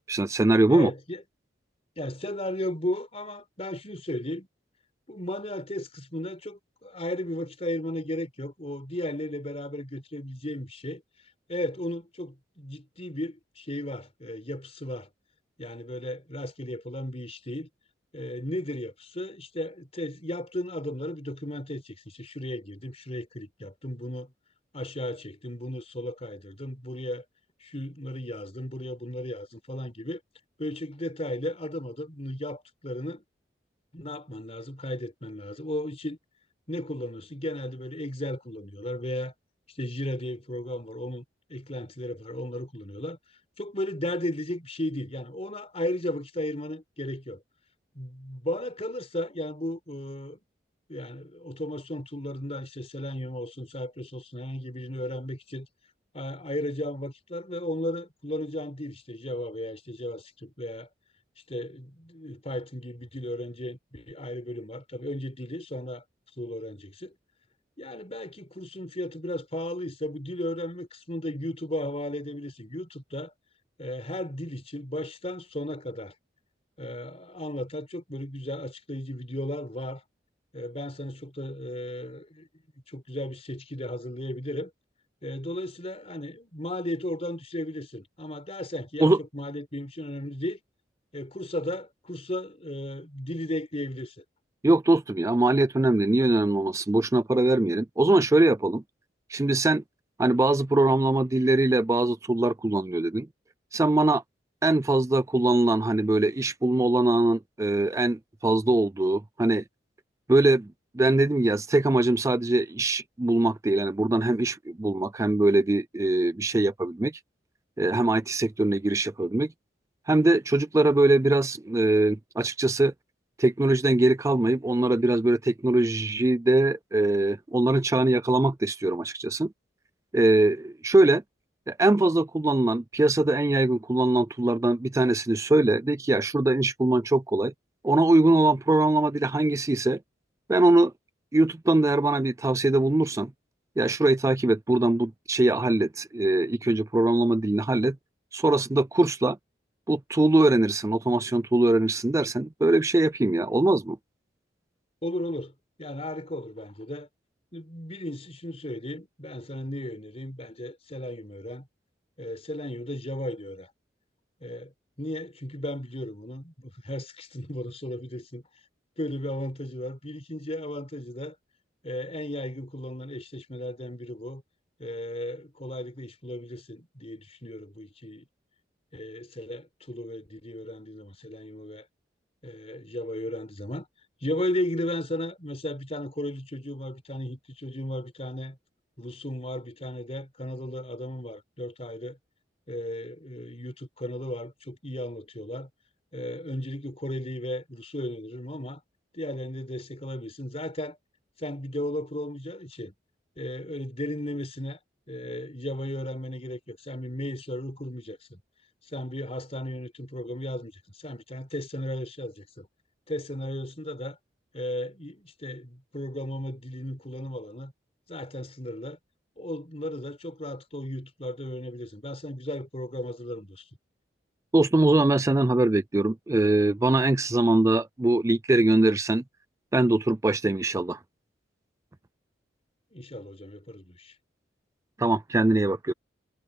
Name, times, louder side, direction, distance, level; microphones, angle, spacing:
voice 1, 0.1-0.9 89.0-89.2 94.6-98.8 99.3-99.8 100.2-103.3 103.7-104.2 104.6-109.6 110.3-110.7 110.9-117.1 117.8-119.5 120.1-122.9 123.4-129.5 130.1-131.2 131.7-137.5 137.8-140.0 140.5-140.9 141.3-143.3 143.8-148.0 148.3-149.4 149.9-154.0 224.5-229.2 229.7-231.0 235.0-235.9, right 2 dB, 15° right, 0.4 m, -22 dB
voice 2, 0.7-1.2 2.0-4.5 5.1-11.0 11.5-15.1 15.6-17.7 18.1-24.3 24.7-27.2 27.6-30.2 30.6-33.2 33.9-36.2 36.7-39.3 39.7-41.2 41.5-43.2 43.6-47.4 47.9-50.4 50.9-55.7 56.1-60.9 61.5-66.0 66.4-67.1 67.8-73.3 73.8-76.1 76.8-80.0 80.5-82.5 82.9-84.7 85.2-90.6 91.1-94.2 155.0-155.5 155.8-157.1 157.5-161.7 162.2-163.7 164.4-164.7 165.0-168.5 169.0-171.3 171.8-174.4 174.8-178.3 178.9-181.9 182.4-183.9 184.2-188.6 189.0-192.2 192.7-195.7 196.1-198.8 199.1-201.0 201.4-202.9 203.4-204.8 205.1-208.4 208.9-212.7 213.1-214.2 214.5-217.7 218.1-219.0 219.4-223.6 232.9-234.1, left 1 dB, 35° left, 4.9 m, -35 dB
head